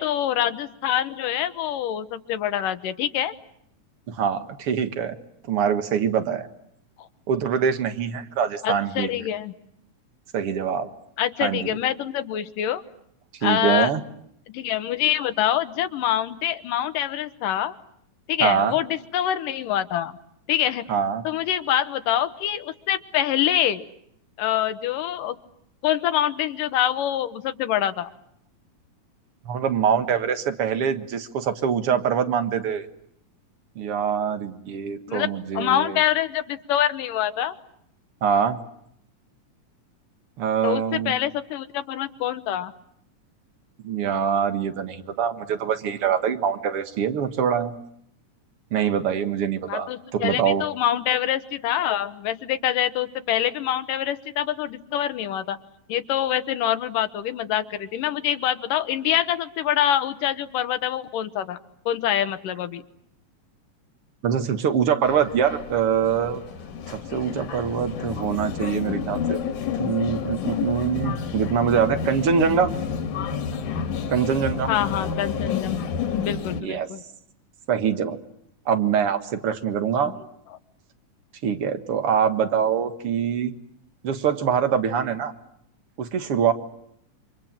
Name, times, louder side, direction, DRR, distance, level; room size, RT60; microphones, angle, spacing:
voice 1, 0.0-3.3 7.0-7.1 8.6-9.5 11.2-12.8 13.4-13.9 14.5-17.7 18.3-20.2 20.5-20.9 21.2-23.9 24.4-25.4 25.8-28.1 35.1-37.5 40.6-42.7 49.7-55.6 55.9-61.6 61.9-62.8 74.7-75.9 76.2-77.0, left 11 dB, 90° left, 11 dB, 2.9 m, -25 dB
voice 2, 4.1-5.2 5.5-6.5 7.3-9.1 10.3-10.9 11.4-11.7 13.4-14.0 18.4-18.7 20.9-21.2 29.5-32.9 33.8-36.0 38.2-38.6 40.4-41.1 43.8-47.7 48.7-50.6 64.2-66.4 66.9-69.5 69.8-72.7 74.1-74.7 76.5-76.9 77.7-78.2 78.7-80.1 81.4-83.6 84.0-85.3 86.0-86.5, right 7 dB, 50° right, 10 dB, 2.2 m, -24 dB
sound 1, 65.0-76.6, left 7 dB, 70° left, 3.4 m, -30 dB
28.5 x 26.5 x 7.5 m, 0.73 s
omnidirectional pair, 3.7 m